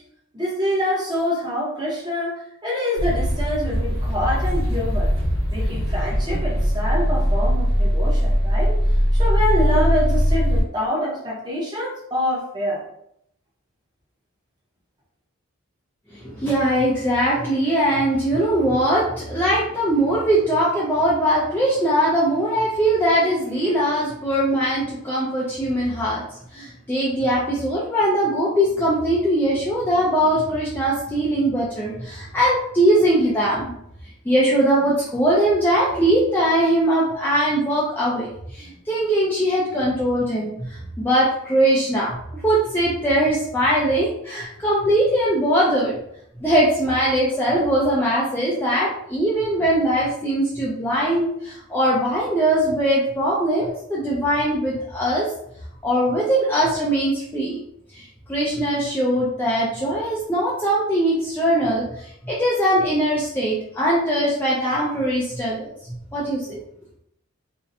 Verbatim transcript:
This Leela shows how Krishna erased the distance between God and human, making friendship itself a form of devotion, right? So when love existed without expectations or fear. Yeah, exactly. And you know what? Like, the more we talk about Balkrishna, the more I feel that his Leelas were meant to comfort human hearts. Take the episode when the gopis complain to Yashoda about Krishna stealing butter and teasing them. Yashoda would scold him gently, tie him up, and walk away, thinking she had controlled him. But Krishna would sit there smiling, completely unbothered. That smile itself was a message that even when life seems to blind or bind us with problems, the divine with us or within us remains free. Krishna showed that joy is not something external, it is an inner state untouched by temporary struggles. What do you say?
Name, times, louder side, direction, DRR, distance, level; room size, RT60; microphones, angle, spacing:
voice 1, 0.3-5.1 5.5-8.7 9.1-12.8, left 1 dB, 20° right, -4 dB, 0.7 m, -25 dB
sound 1, 3.0-10.6, equal, 90° right, 1.2 m, -20 dB
voice 2, 16.1-26.2 26.5-33.7 34.3-42.2 42.4-45.9 46.4-55.3 55.8-57.6 57.9-65.7 66.1-66.6, right 1 dB, 10° left, -7 dB, 0.3 m, -21 dB
2.6 x 2.0 x 2.5 m, 0.73 s
head